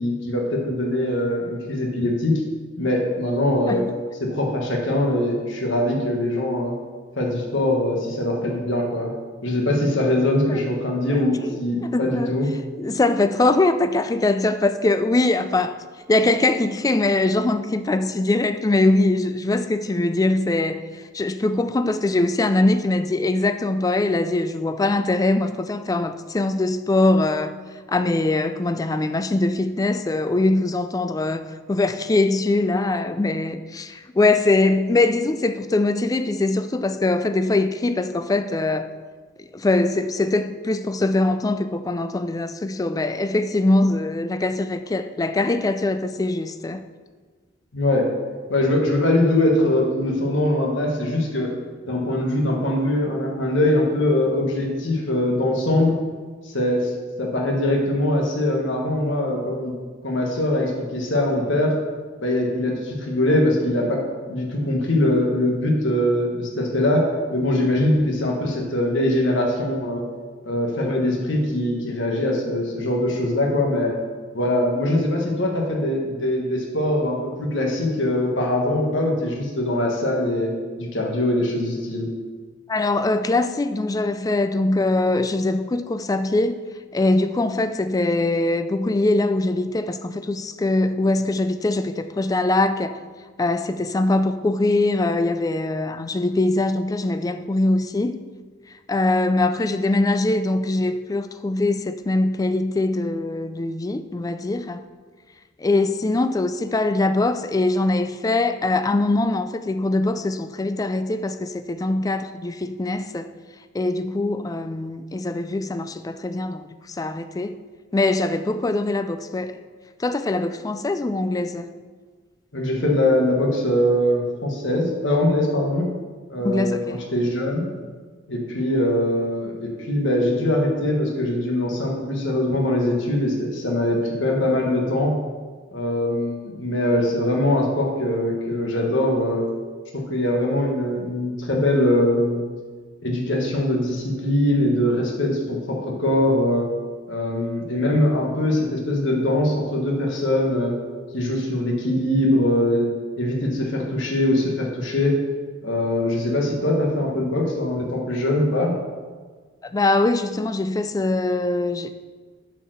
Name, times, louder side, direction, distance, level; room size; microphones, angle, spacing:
voice 1, 0.0-2.4 2.8-3.9 4.2-6.7 7.2-9.1 9.4-12.5 47.7-48.1 48.5-51.5 51.9-56.0 56.4-56.9 57.2-59.7 60.0-61.7 62.2-64.0 64.3-70.0 70.4-73.9 74.3-80.5 80.8-82.1 122.5-125.9 126.3-127.7 128.3-135.1 135.7-139.4 139.9-142.4 143.0-146.7 147.1-150.8 151.1-152.9 153.1-155.1 155.6-158.7, left 1 dB, 70° left, 1.4 m, -22 dB
voice 2, 3.7-4.0 10.5-10.6 11.4-11.6 11.9-12.4 12.8-15.8 16.1-27.5 27.9-38.9 39.4-46.8 82.7-86.6 86.9-93.0 93.4-98.2 98.9-104.8 105.6-113.3 113.7-117.6 117.9-119.6 120.0-121.7 126.4-127.0 159.6-161.9, left 2 dB, 20° left, 0.3 m, -22 dB
8.0 x 4.6 x 6.4 m
head